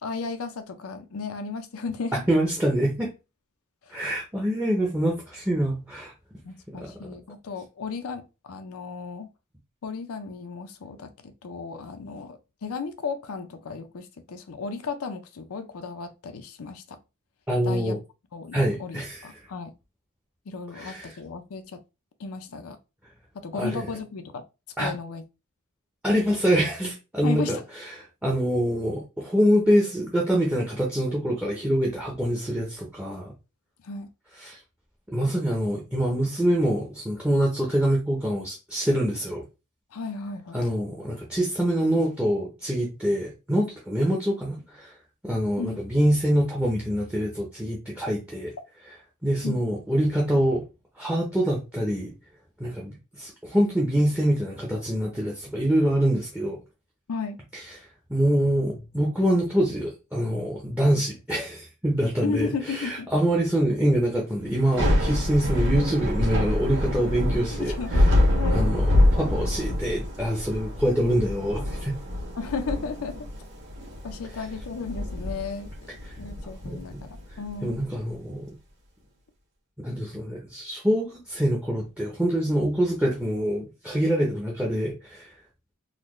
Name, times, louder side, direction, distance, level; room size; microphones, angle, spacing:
voice 1, 0.0-2.2 3.8-3.9 6.4-9.3 9.8-17.0 17.6-18.0 18.3-19.7 20.5-21.8 22.2-22.8 23.3-24.4 24.8-25.2 27.2-27.6 33.8-34.1 39.9-40.7 45.6-45.8 49.4-49.6 57.1-57.4 62.2-63.1 67.6-68.8 72.4-73.3 74.0-77.8, left 4 dB, 85° left, 0.5 m, -34 dB
voice 2, 2.1-3.1 3.9-6.1 6.7-6.9 17.5-18.0 18.5-19.3 20.7-21.2 23.5-23.9 24.8-24.9 26.0-33.3 34.4-34.6 35.1-39.4 40.5-45.0 45.2-48.5 49.2-50.6 51.0-52.1 52.6-56.6 57.5-68.1 68.5-71.9 76.0-76.2 76.6-78.5 79.8-85.3, equal, 5° right, 0.6 m, -25 dB
Thunder / Rain, 64.6-77.7, left 1 dB, 55° right, 1.6 m, -26 dB
3.9 x 2.1 x 3.1 m
head